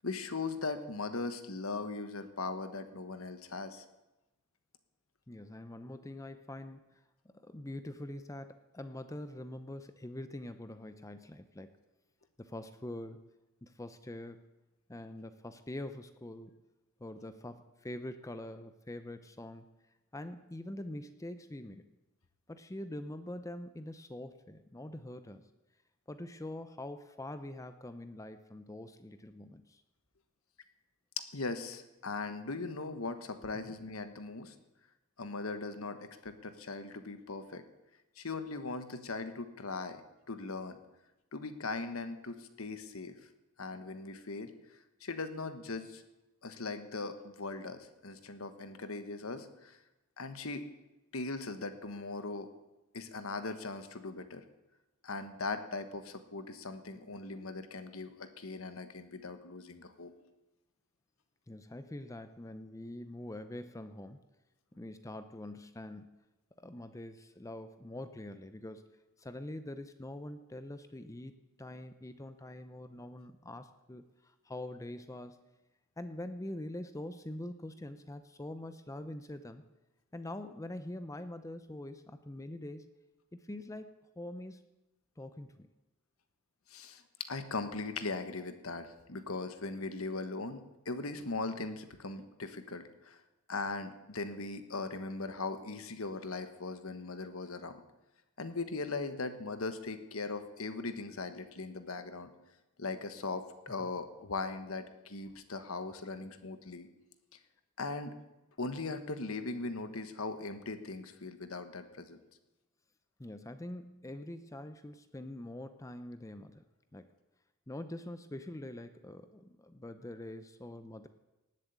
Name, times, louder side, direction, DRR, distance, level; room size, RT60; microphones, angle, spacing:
voice 1, 0.0-3.8 31.2-34.5 35.2-37.6 38.2-40.0 40.3-40.8 41.3-43.2 43.6-44.5 45.0-46.0 46.4-49.8 50.2-50.7 51.1-52.5 52.9-54.4 55.0-60.1 86.7-90.6 90.8-93.2 93.5-97.8 98.4-102.3 102.8-106.9 107.8-108.2 108.6-112.2, left 3 dB, 75° left, 9 dB, 1.3 m, -39 dB
voice 2, 5.3-6.8 7.2-11.7 12.4-13.2 13.6-14.4 14.9-16.5 17.0-19.7 20.1-21.9 22.5-25.5 26.1-29.8 33.5-33.7 61.5-64.2 64.8-66.1 66.6-68.9 69.2-75.4 76.0-79.6 80.1-82.9 83.3-84.6 85.2-85.7 103.8-103.9 113.2-116.6 116.9-117.1 117.7-121.1, left 1 dB, 15° left, 10 dB, 0.6 m, -44 dB
18.5 x 7.6 x 8.1 m, 1.0 s
head